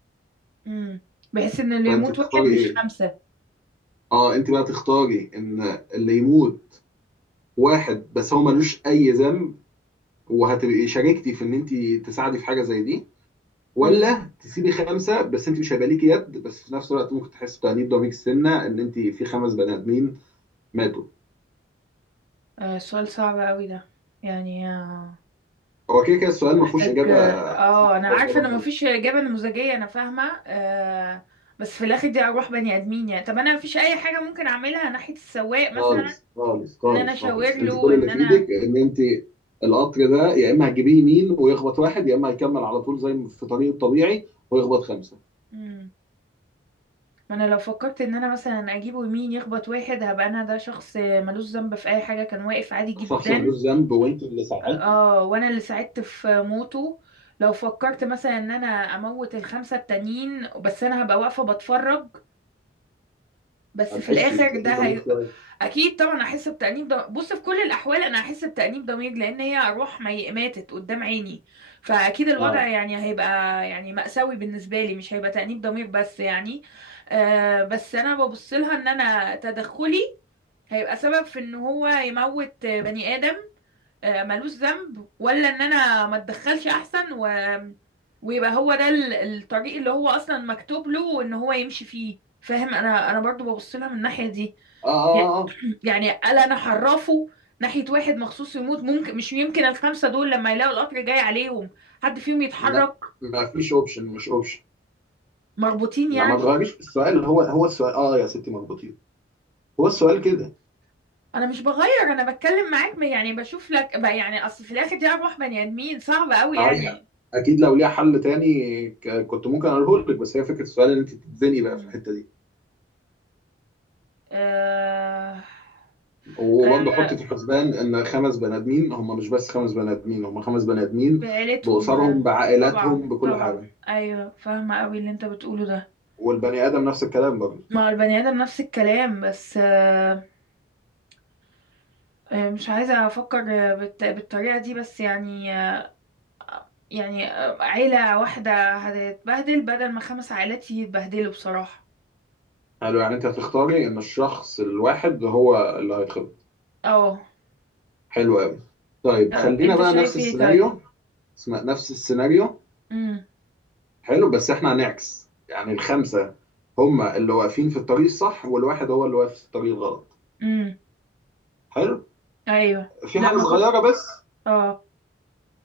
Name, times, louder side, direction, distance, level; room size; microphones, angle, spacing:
voice 1, 0.7-1.0 1.3-3.1 13.8-14.1 22.6-23.8 24.2-25.2 26.8-31.2 31.6-36.1 36.9-38.4 45.5-45.9 47.3-53.5 54.6-56.9 57.4-62.1 63.7-65.0 65.6-80.1 80.7-83.5 84.0-87.7 88.2-92.1 92.4-94.5 95.1-95.2 95.6-97.2 97.6-101.7 102.0-102.9 105.6-106.5 111.3-116.9 121.6-121.9 124.3-125.6 126.3-127.1 131.2-132.2 132.6-133.6 133.9-135.8 137.7-140.2 142.3-145.8 146.9-151.8 156.8-157.3 159.3-160.6 162.9-163.2 170.4-170.7 172.5-172.9 173.2-173.6 174.5-174.7, right 3 dB, 55° right, 0.5 m, -23 dB
voice 2, 2.3-2.7 4.1-6.5 7.6-9.5 10.3-13.0 13.8-20.2 20.7-21.0 25.9-27.5 28.1-28.6 35.7-36.1 36.4-39.2 39.6-44.2 44.5-45.1 53.1-54.8 63.9-65.2 72.4-72.6 94.8-95.5 102.6-102.8 103.2-104.6 106.1-108.9 109.8-110.5 116.6-116.9 117.3-122.2 126.4-131.2 131.6-133.6 136.2-137.6 152.8-156.3 158.1-158.6 159.0-160.8 161.5-162.5 164.0-165.2 165.5-166.3 166.8-170.0 171.7-172.0 173.1-174.2, left 1 dB, 10° right, 0.7 m, -20 dB
2.7 x 2.1 x 2.4 m
head